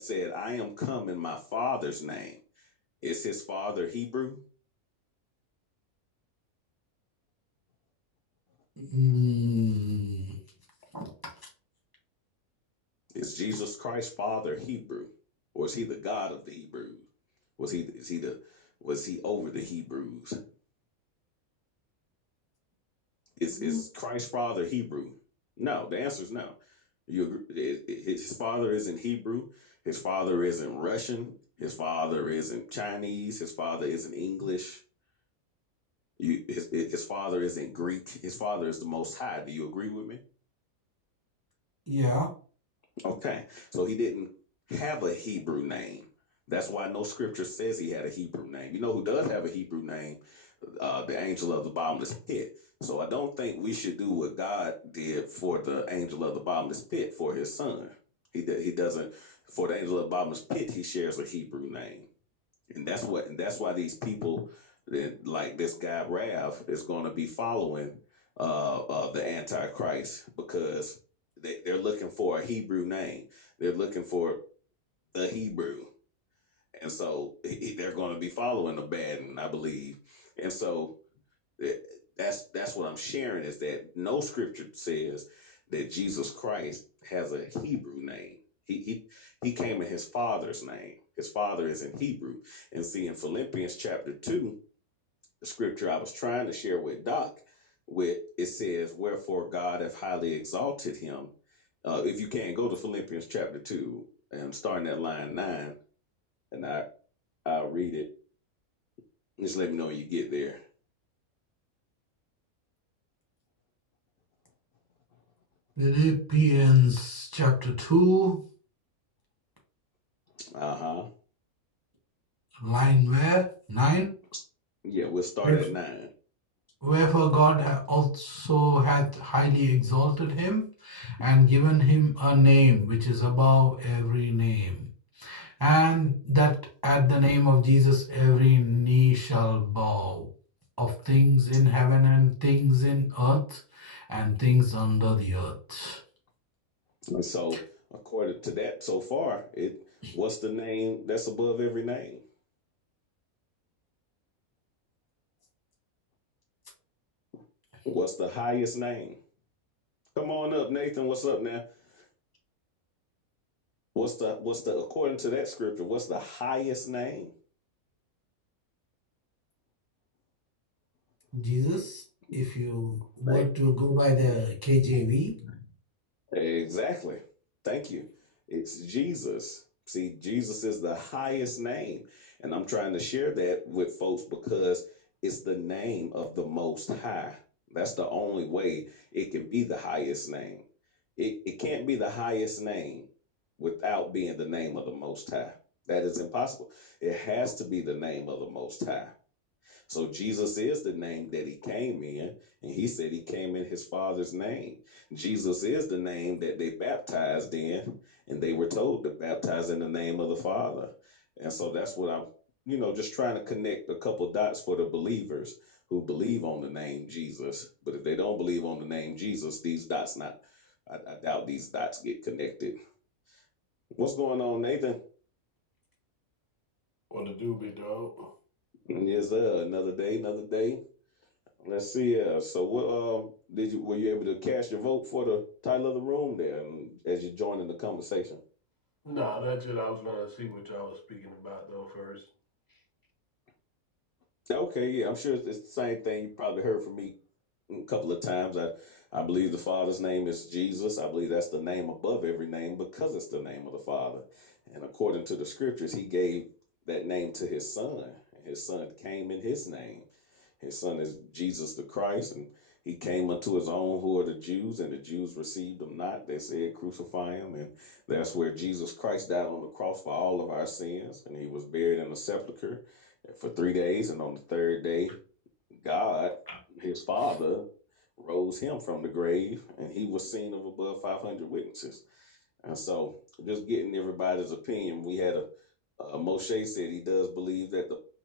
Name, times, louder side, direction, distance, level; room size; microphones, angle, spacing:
voice 1, 0.0-2.4 3.0-4.4 13.1-15.1 15.5-17.0 17.6-20.4 23.4-25.1 25.6-26.8 27.1-34.8 36.2-40.2 43.0-44.3 44.7-46.1 46.5-52.5 52.8-58.0 58.3-62.1 62.7-67.9 68.4-70.9 71.4-74.3 75.1-75.9 76.8-80.9 81.6-88.3 88.7-90.9 91.2-94.5 95.4-97.3 97.9-101.3 101.8-104.0 104.3-105.7 106.5-106.8 107.5-108.0 109.4-110.6 120.4-121.1 124.3-124.4 124.8-126.1 147.0-147.6 148.0-149.7 150.1-152.2 157.9-159.2 160.2-161.6 161.9-162.0 164.0-167.3 172.3-172.4 173.3-173.4 174.1-174.3 175.4-175.6 176.3-177.2 177.6-178.0 178.5-179.6 179.9-184.8 185.2-187.4 187.7-190.6 191.2-193.0 193.6-195.6 195.9-199.1 199.6-202.3 202.6-212.2 212.7-220.6 220.9-222.9 223.3-223.4 224.0-225.0 228.9-230.8 231.6-238.4 244.5-247.1 247.7-256.4 256.9-260.0 260.4-273.1 273.4-275.1 275.8-276.3 276.7-277.6 278.2-282.4 282.6-283.1 283.4-285.4 286.0-287.9, left 4 dB, 70° left, 0.5 m, -32 dB
voice 2, 8.8-10.3 10.9-11.0 23.6-23.8 41.9-42.3 115.8-118.4 122.5-124.2 125.4-125.6 126.8-134.9 135.2-136.5 136.8-140.3 140.8-146.0 150.0-150.1 171.3-172.0 172.3-175.3, left 2 dB, 25° right, 0.5 m, -23 dB
voice 3, 227.1-228.3 239.0-242.3, left 1 dB, 20° left, 0.6 m, -36 dB
5.6 x 2.5 x 2.8 m
omnidirectional pair, 1.5 m